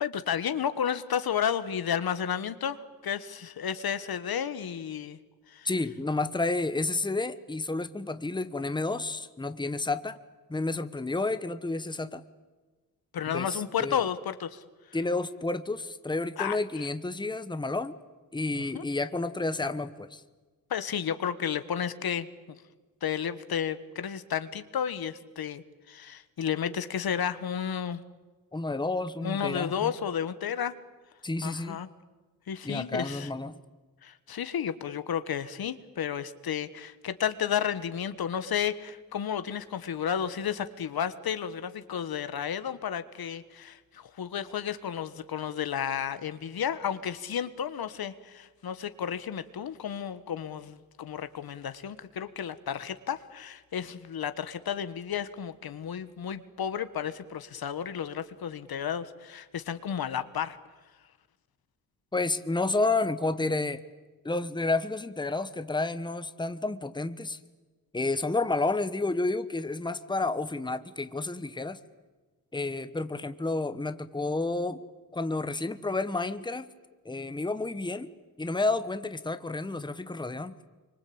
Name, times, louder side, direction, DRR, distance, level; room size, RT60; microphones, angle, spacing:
voice 1, 0.0-5.2 5.5-5.7 13.1-15.0 16.4-16.9 18.5-18.9 20.7-22.6 23.0-28.0 29.2-30.7 31.4-31.9 32.5-33.3 34.0-60.6, left 8 dB, 75° left, 12 dB, 1.5 m, -32 dB
voice 2, 5.6-10.2 10.5-12.2 13.3-14.0 14.9-17.9 18.3-20.2 28.5-29.9 31.2-31.8 32.6-33.6 62.1-63.8 64.2-67.4 67.9-71.8 72.5-74.8 75.1-76.7 77.0-78.1 78.4-80.5, left 3 dB, 10° left, 11 dB, 1.2 m, -30 dB
27.0 x 24.5 x 8.7 m, 1.3 s
wide cardioid pair, 105°, 37 cm